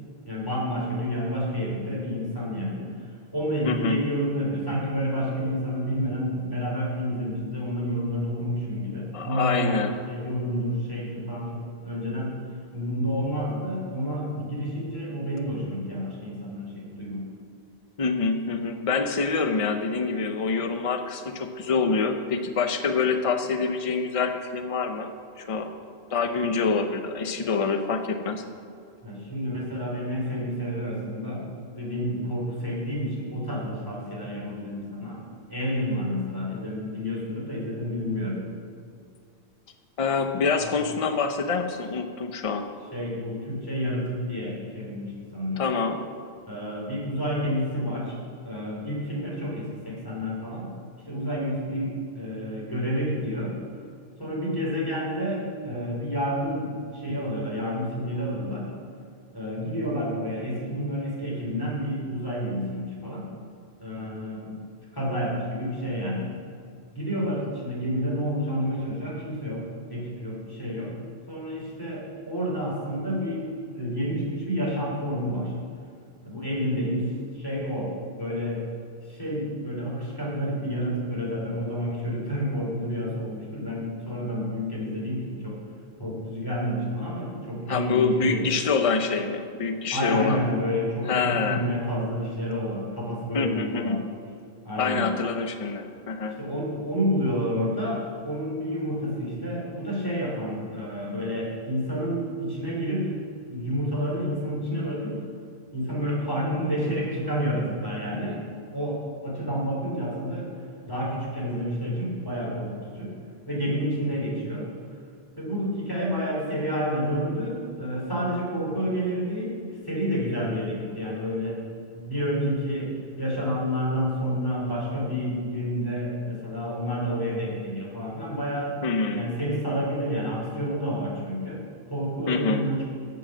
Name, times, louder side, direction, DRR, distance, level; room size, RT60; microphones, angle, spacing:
voice 1, 0.2-2.9 3.3-9.8 10.0-12.4 12.7-17.3 29.0-31.4 31.7-35.2 35.5-38.4 40.6-40.7 42.9-45.6 46.5-48.2 48.4-50.7 51.1-53.5 54.2-58.7 59.3-63.3 63.8-64.6 64.9-66.3 66.9-69.6 69.9-70.9 71.3-75.5 76.2-77.9 78.2-78.6 79.0-85.6 86.0-88.5 89.9-94.0 94.6-95.1 96.4-103.2 103.5-105.2 105.7-108.4 108.7-110.5 110.9-113.1 113.5-114.7 115.4-119.5 119.8-121.6 121.9-128.7 129.1-131.6 131.9-132.8, equal, 20° left, -4 dB, 3.3 m, -29 dB
voice 2, 3.7-4.0 9.1-9.9 18.0-25.1 25.4-25.7 26.1-28.4 40.0-42.6 45.6-46.0 87.7-90.4 91.1-91.6 93.3-94.0 94.8-96.4 128.8-129.2 132.3-132.6, left 4 dB, 35° left, 7 dB, 0.8 m, -26 dB
10.5 x 7.8 x 7.3 m, 2.4 s
omnidirectional pair, 1.1 m